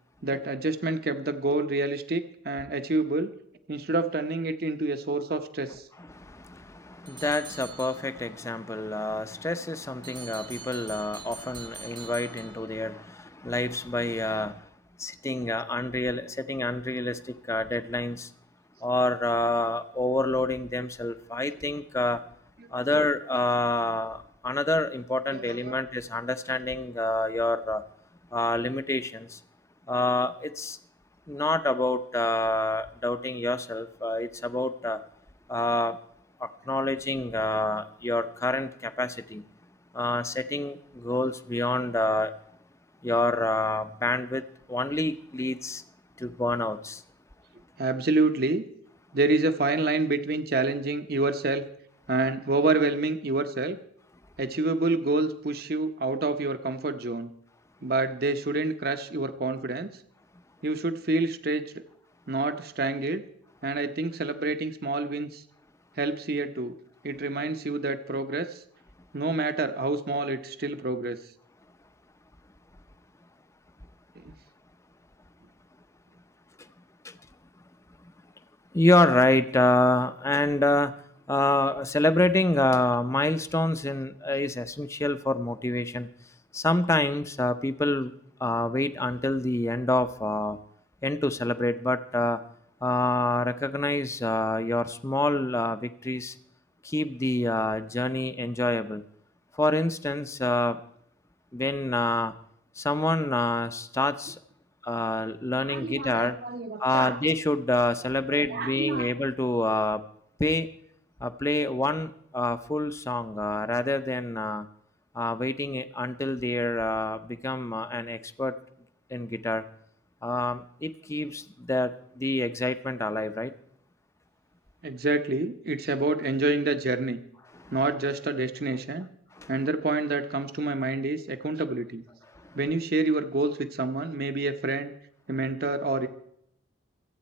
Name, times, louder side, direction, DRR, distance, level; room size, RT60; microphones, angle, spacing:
voice 1, 0.2-3.3 3.7-5.9 25.3-25.8 47.8-48.6 49.1-51.7 52.1-53.8 54.4-57.3 57.8-59.9 60.6-61.8 62.3-63.2 63.6-65.4 66.0-66.7 67.0-68.6 69.1-71.2 74.2-74.3 105.6-107.2 108.3-109.1 124.8-127.2 127.7-129.1 129.5-132.0 132.5-134.9 135.3-136.1, right 2 dB, 50° right, 9 dB, 0.9 m, -28 dB
voice 2, 6.1-14.6 15.0-18.3 18.8-22.2 22.7-27.8 28.3-29.4 29.9-30.8 31.3-35.0 35.5-36.0 36.4-39.4 39.9-42.3 43.0-44.4 44.7-45.8 46.2-47.0 77.0-77.2 78.7-80.9 81.3-86.1 86.5-88.1 88.4-90.6 91.0-92.4 92.8-96.3 96.8-99.0 99.6-100.8 101.5-102.3 102.8-104.4 104.8-106.4 106.8-110.0 110.4-110.7 111.2-114.7 115.1-118.5 119.1-119.6 120.2-123.5 127.6-127.7 129.4-129.5 132.4-132.6, left 2 dB, 15° left, 12 dB, 0.7 m, -27 dB
sound 1, 7.1-8.4 10.0-13.0, right 6 dB, 25° right, 0.7 m, -45 dB
26.5 x 8.9 x 4.3 m, 0.71 s
head